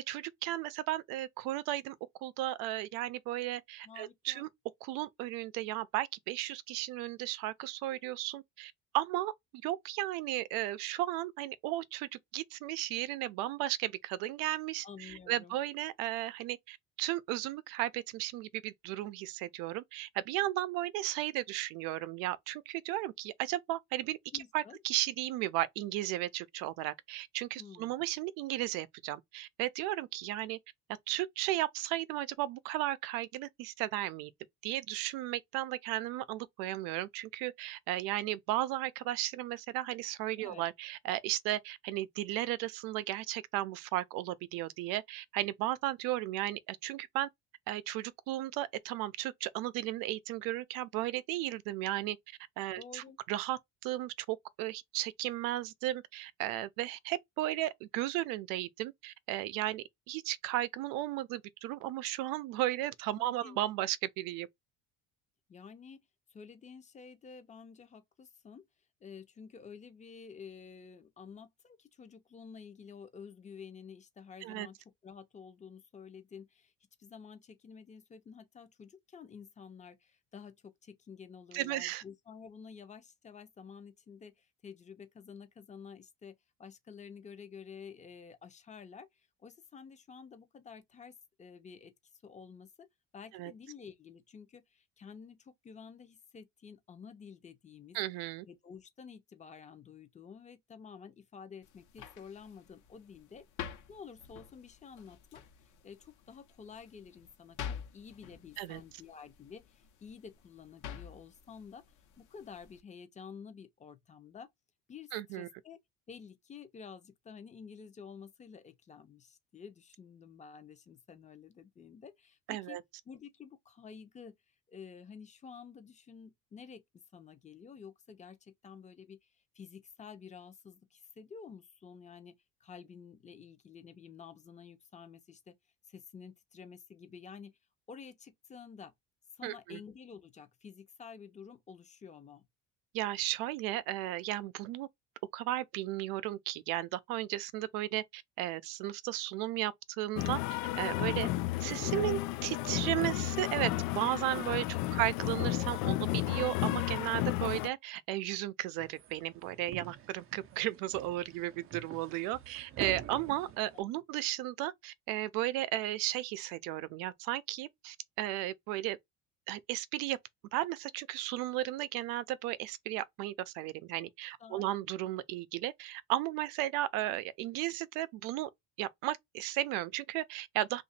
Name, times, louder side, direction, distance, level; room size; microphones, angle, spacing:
voice 1, 0.0-4.5 4.8-9.3 9.6-24.2 24.5-30.6 31.1-34.3 34.6-47.3 47.7-64.5 74.4-74.7 81.5-82.0 93.3-93.5 97.9-98.5 108.6-108.8 115.1-115.5 122.5-122.8 139.4-139.8 142.9-144.9 145.3-150.4 150.8-151.3 151.6-154.6 154.9-169.0 169.5-170.2 170.5-178.5 178.8-180.8, right 15 dB, 90° right, 0.5 m, -35 dB
voice 2, 3.8-4.4 14.8-15.6 24.3-24.8 27.6-27.9 40.4-40.7 52.8-53.2 63.2-63.6 65.5-66.0 66.3-68.6 69.0-74.8 75.0-76.7 77.0-89.1 89.4-91.9 92.2-92.9 93.1-98.0 98.5-103.4 103.9-105.4 105.8-111.8 112.2-114.5 114.9-115.8 116.1-122.8 123.1-124.3 124.7-126.8 127.1-129.3 129.6-132.3 132.6-135.5 135.9-137.6 137.9-138.9 139.4-142.4 154.7-154.9 163.7-163.9 174.0-174.1 174.4-174.7, left 6 dB, 20° left, 0.6 m, -51 dB
sound 1, 101.6-112.8, left 8 dB, 60° left, 0.9 m, -48 dB
Band party, 150.2-157.7, left 16 dB, 85° left, 0.5 m, -33 dB
sound 2, 158.8-163.8, right 11 dB, 40° right, 0.5 m, -46 dB
2.8 x 2.5 x 4.1 m
cardioid pair, 145°, 33 cm